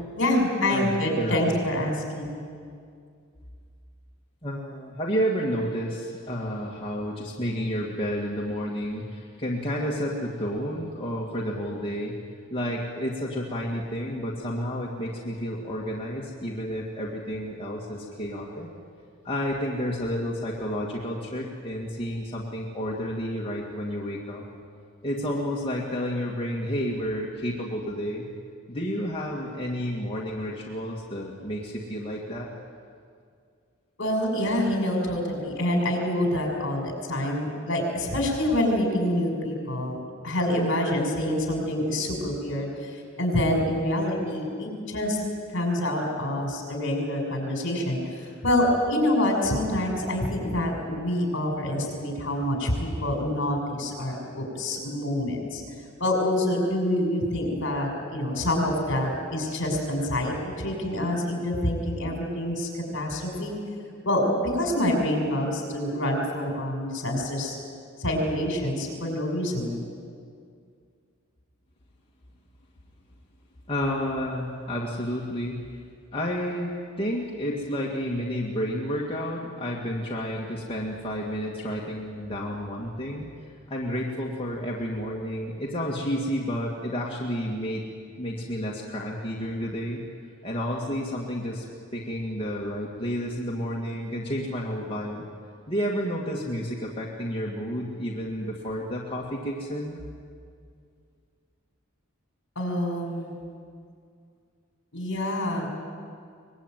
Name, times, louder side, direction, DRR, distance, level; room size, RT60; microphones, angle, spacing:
voice 1, 0.2-2.4 34.0-45.2 45.5-55.6 56.0-63.5 64.0-67.6 68.0-69.8 102.6-103.4 104.9-105.7, left 1 dB, 60° left, 2 dB, 6.0 m, -26 dB
voice 2, 0.7-1.9 4.4-12.1 12.5-18.7 19.2-24.4 25.0-28.3 28.7-32.5 73.7-75.6 76.1-76.7 77.0-83.3 83.7-87.8 88.2-90.0 90.4-91.7 91.9-95.2 95.7-100.0, equal, 25° left, -3 dB, 2.2 m, -30 dB
23.5 x 21.0 x 9.2 m, 2.2 s
head